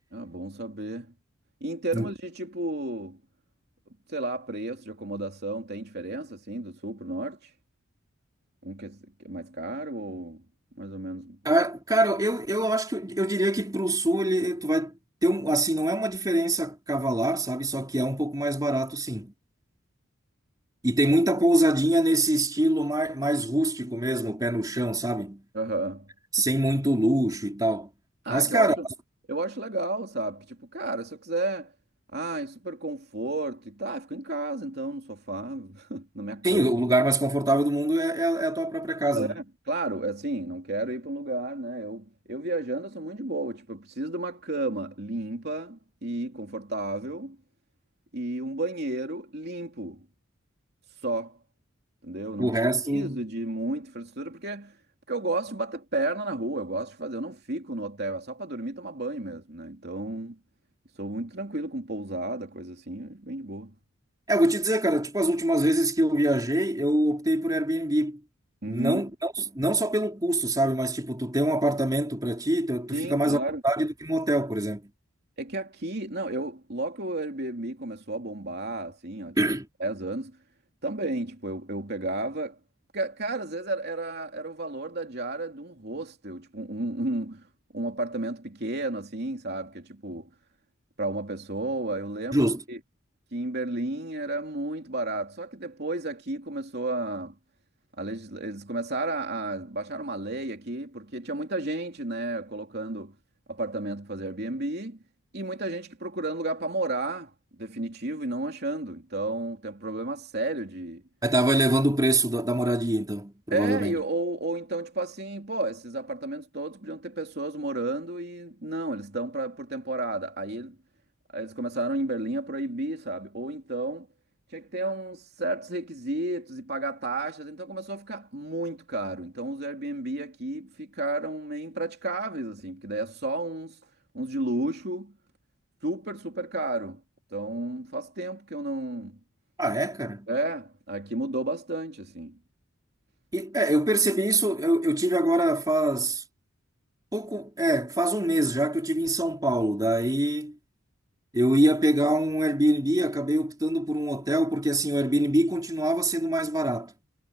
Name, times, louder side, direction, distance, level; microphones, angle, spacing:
voice 1, 0.1-1.1 1.6-3.2 4.1-7.5 8.6-10.4 10.8-11.4 25.5-26.1 28.2-28.8 29.3-31.7 32.1-36.7 39.1-47.4 48.1-50.0 51.0-51.4 52.0-52.6 52.8-54.7 55.1-60.4 61.0-63.7 68.6-69.0 72.9-73.6 75.4-79.4 79.8-80.4 80.8-82.6 82.9-87.4 87.7-90.3 91.0-92.8 93.3-97.3 98.0-103.1 103.5-105.0 105.3-111.0 113.5-120.8 121.3-124.1 124.5-133.8 134.1-135.1 135.8-137.0 137.3-139.2 140.3-142.4, right 2 dB, 50° right, 3.2 m, -32 dB
voice 2, 11.4-14.9 15.2-19.3 20.8-25.4 26.3-27.9 28.3-28.8 36.4-39.3 52.4-53.2 64.3-68.2 68.6-74.9 79.4-79.7 92.3-92.6 111.2-113.9 139.6-140.3 143.3-146.2 147.1-150.6 151.3-156.9, right 1 dB, 15° right, 4.0 m, -24 dB
head